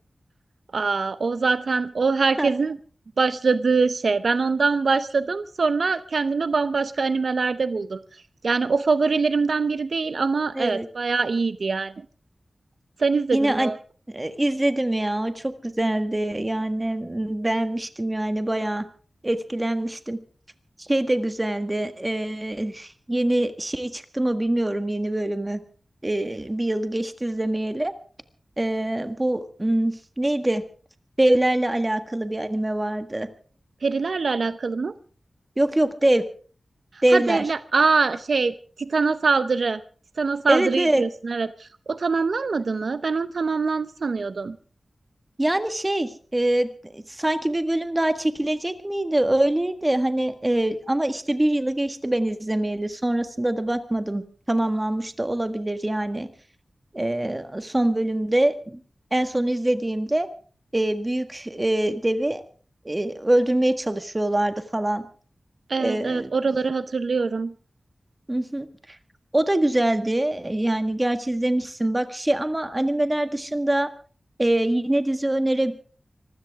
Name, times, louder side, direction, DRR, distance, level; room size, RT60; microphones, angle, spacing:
voice 1, 0.7-2.8 3.2-8.0 8.4-11.9 13.0-13.8 33.8-34.9 37.1-39.8 40.2-44.6 65.7-67.5, right 4 dB, 70° right, 12 dB, 0.7 m, -23 dB
voice 2, 10.5-10.9 13.3-13.7 14.1-18.9 19.2-20.2 20.8-25.6 26.0-27.9 28.6-30.6 31.2-33.3 35.6-36.2 37.0-37.4 40.5-41.0 45.4-56.3 56.9-58.8 59.1-60.3 60.7-62.4 62.9-65.1 65.8-66.3 68.3-68.7 69.3-73.9 74.4-75.7, right 1 dB, 20° right, 8 dB, 1.7 m, -24 dB
25.0 x 15.5 x 3.6 m, 0.40 s
wide cardioid pair, 100°, 0 cm